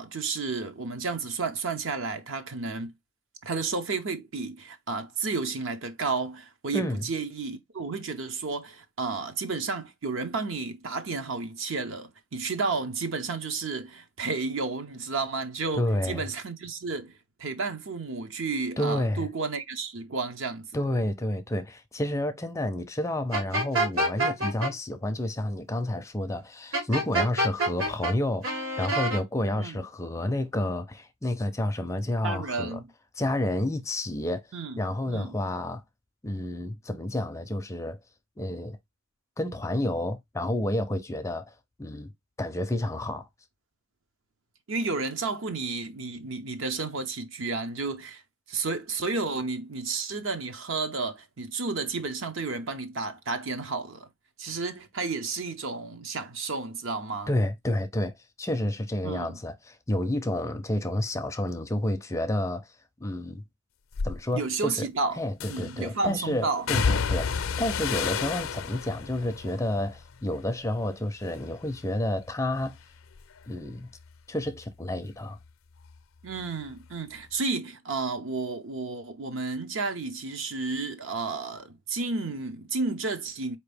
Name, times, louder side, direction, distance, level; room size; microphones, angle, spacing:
voice 1, 0.0-2.9 3.4-20.7 29.5-29.8 32.2-32.9 34.5-34.8 35.1-35.4 44.7-48.2 48.5-54.1 54.4-57.3 59.0-59.4 64.3-65.2 65.5-66.7 76.2-83.6, right 4 dB, 65° right, 0.8 m, -32 dB
voice 2, 6.7-7.0 15.7-16.2 18.8-19.3 20.7-32.8 33.2-34.4 34.8-35.8 36.2-38.0 38.4-38.8 39.4-41.5 41.8-42.1 42.4-43.3 57.3-58.1 58.4-62.7 63.0-63.4 64.0-64.9 65.2-67.3 67.6-72.8 73.5-73.9 74.3-75.4, left 1 dB, 15° left, 0.4 m, -30 dB
sound 1, 23.3-24.7 26.7-28.1 28.4-29.2, right 1 dB, 85° right, 1.9 m, -27 dB
sound 2, 63.9-64.2 65.4-65.9 66.7-70.9 71.2-71.9 72.2-75.5 75.8-76.9 77.2-77.3, left 5 dB, 75° left, 0.5 m, -32 dB
4.4 x 2.9 x 3.3 m
head